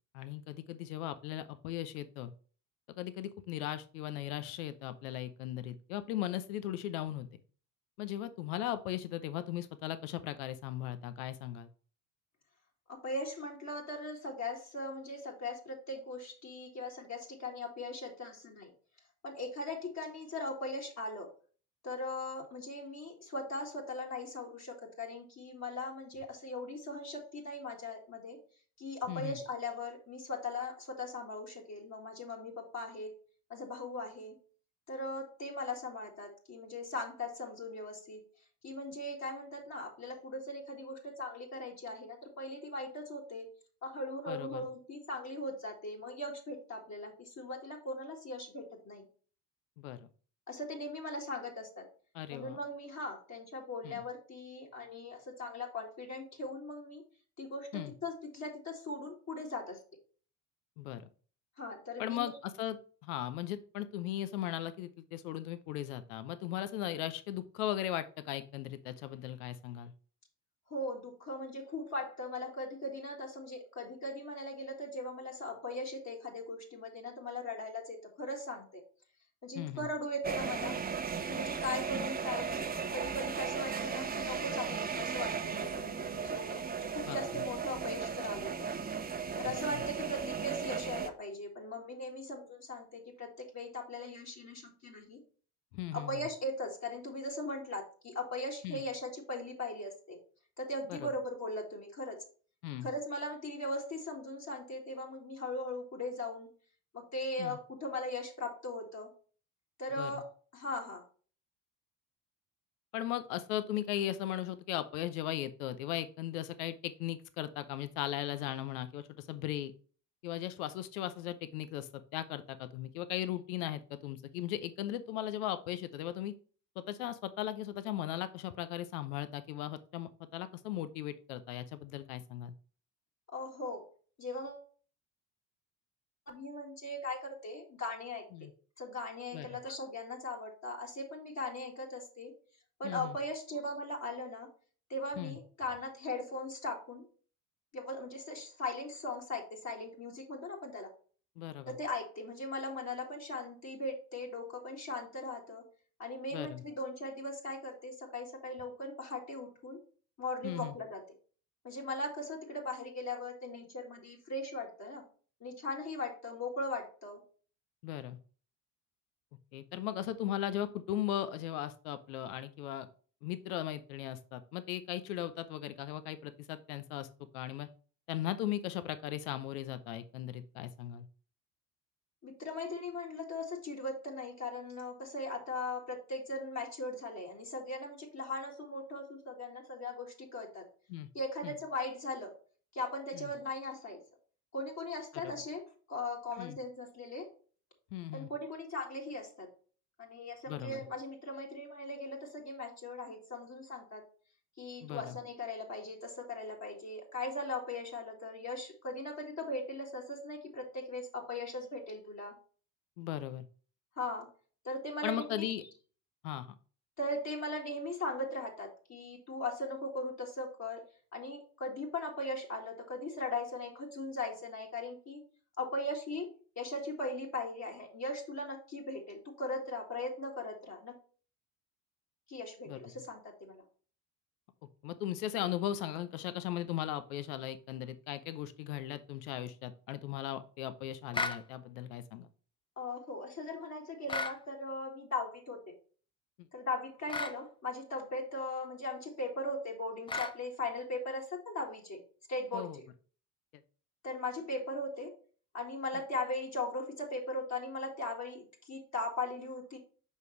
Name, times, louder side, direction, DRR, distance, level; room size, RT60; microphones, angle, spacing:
voice 1, 0.1-2.3 3.0-7.4 8.0-11.7 29.1-29.4 44.3-44.7 49.8-50.1 52.1-52.6 53.8-54.0 57.7-57.9 60.8-61.1 62.0-69.9 79.5-79.9 87.1-87.4 89.7-89.8 95.7-96.3 98.6-98.8 100.9-101.1 102.6-102.9 107.4-107.6 110.0-110.2 112.9-119.7 120.2-126.3 126.8-132.5 138.3-138.5 139.3-139.6 142.8-143.2 145.2-145.4 151.4-151.8 156.3-156.6 160.4-160.8 167.8-168.2 169.5-172.9 173.2-177.1 177.3-177.7 178.1-181.1 190.9-191.1 191.4-191.6 193.1-193.3 195.2-195.3 196.4-196.6 197.9-198.3 200.5-200.8 204.8-205.2 213.0-213.5 215.0-215.6 216.2-216.5 232.7-232.8 234.8-242.3 252.5-252.8, left 12 dB, 75° left, 13 dB, 0.7 m, -38 dB
voice 2, 12.9-18.7 19.2-21.3 21.8-28.4 28.8-33.1 33.5-34.3 34.9-38.2 38.6-43.5 43.8-49.0 50.5-51.8 52.3-57.0 57.4-59.8 61.6-62.3 70.7-78.8 79.4-80.8 81.3-86.6 86.9-88.7 89.4-95.2 95.9-100.2 100.6-102.2 102.8-106.5 106.9-109.1 109.8-110.2 110.5-111.0 133.3-133.8 134.2-134.6 136.3-138.2 138.8-142.3 142.8-144.5 144.9-147.0 147.7-150.9 151.7-155.6 156.0-159.8 160.2-161.0 161.6-165.0 165.4-167.2 182.2-190.6 191.1-192.3 192.7-194.0 194.5-195.6 195.9-197.3 198.1-199.5 200.0-204.0 204.6-212.3 214.0-214.3 214.6-215.5 217.0-220.8 221.1-225.2 225.6-226.3 226.6-230.9 232.3-233.2 233.5-233.6 242.8-245.7 246.5-252.0 252.3-252.8 254.0-255.1 255.5-259.8, left 2 dB, 35° left, -1 dB, 2.1 m, -39 dB
sound 1, 80.2-91.1, right 6 dB, 20° right, 0.8 m, -36 dB
sound 2, 241.1-241.4 244.1-244.4 247.1-247.4 250.1-250.4, left 3 dB, 10° left, 0.5 m, -34 dB
6.4 x 5.3 x 3.2 m, 0.40 s
hypercardioid pair, 65°, 44 cm